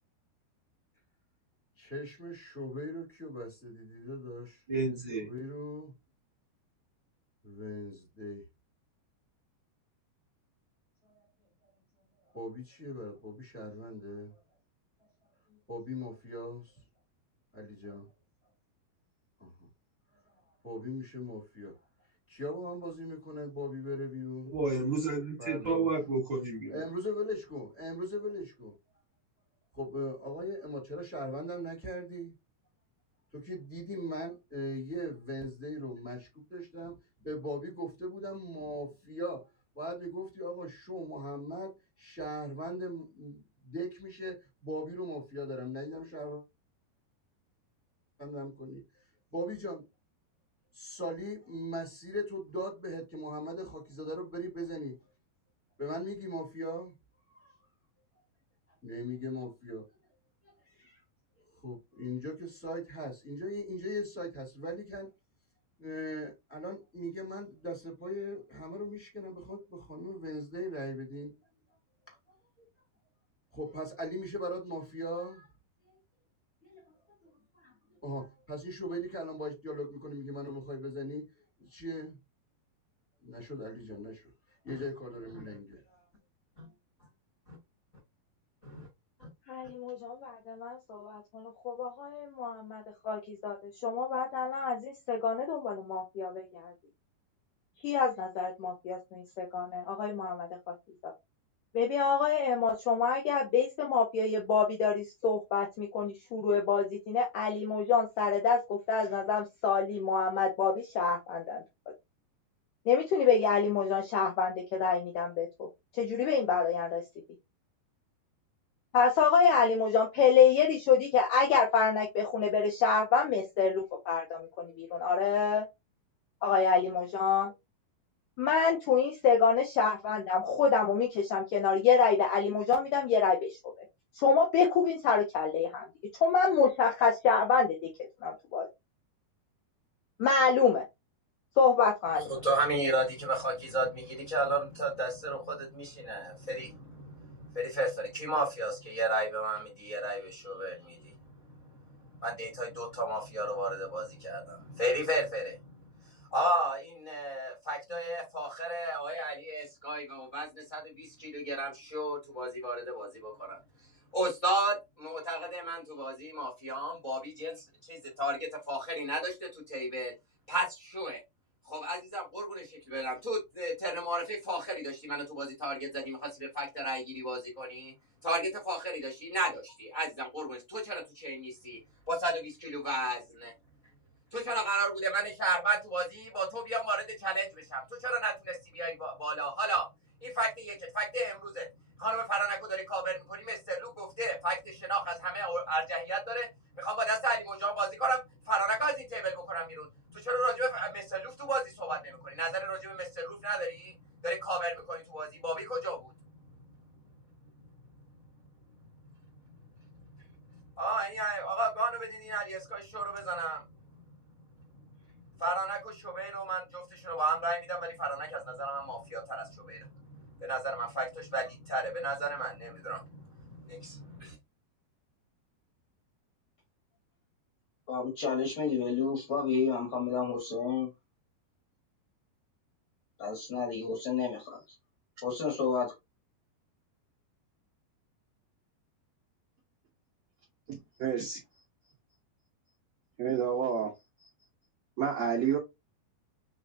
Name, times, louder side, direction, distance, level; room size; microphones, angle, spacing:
voice 1, 1.8-4.6 5.1-5.9 7.4-8.4 12.3-14.4 15.5-16.6 17.5-18.1 19.4-19.7 20.6-21.8 22.3-24.5 25.4-25.9 26.7-28.7 29.7-32.3 33.3-37.0 37.2-39.5 39.7-46.4 48.2-48.8 49.3-49.8 50.7-55.0 55.8-56.9 57.3-57.5 58.8-59.8 60.4-60.5 60.8-61.0 61.5-65.1 65.8-71.3 72.6-72.7 73.5-75.5 76.6-76.9 77.2-77.7 78.0-81.2 81.6-82.2 83.2-84.1 84.6-86.0 86.6-86.7, left 1 dB, 5° left, 1.6 m, -39 dB
voice 2, 4.7-5.3 24.5-26.8, right 3 dB, 35° right, 2.2 m, -31 dB
voice 3, 89.5-96.7 97.8-100.7 101.0-101.1 101.7-111.6 112.9-115.7 116.0-117.0 118.9-125.6 126.4-127.5 128.4-133.6 134.1-135.9 136.2-137.8 138.2-138.7 140.2-140.8 141.6-142.3, left 6 dB, 75° left, 2.0 m, -27 dB
voice 4, 142.3-151.1 152.2-155.9 156.3-163.6 164.1-170.1 170.5-171.2 171.6-177.9 178.2-181.8 182.1-183.5 184.3-189.8 190.2-191.6 192.0-196.5 196.8-198.2 198.4-203.9 204.2-206.1 210.8-213.6 215.4-219.8 220.1-223.2 223.5-224.3, right 2 dB, 30° left, 1.5 m, -33 dB
voice 5, 227.9-230.9 233.2-234.6 235.2-235.9, left 6 dB, 55° left, 2.2 m, -31 dB
voice 6, 240.7-241.4 243.2-243.9 245.0-245.6, right 8 dB, 80° right, 1.5 m, -30 dB
5.9 x 3.2 x 2.6 m
omnidirectional pair, 4.7 m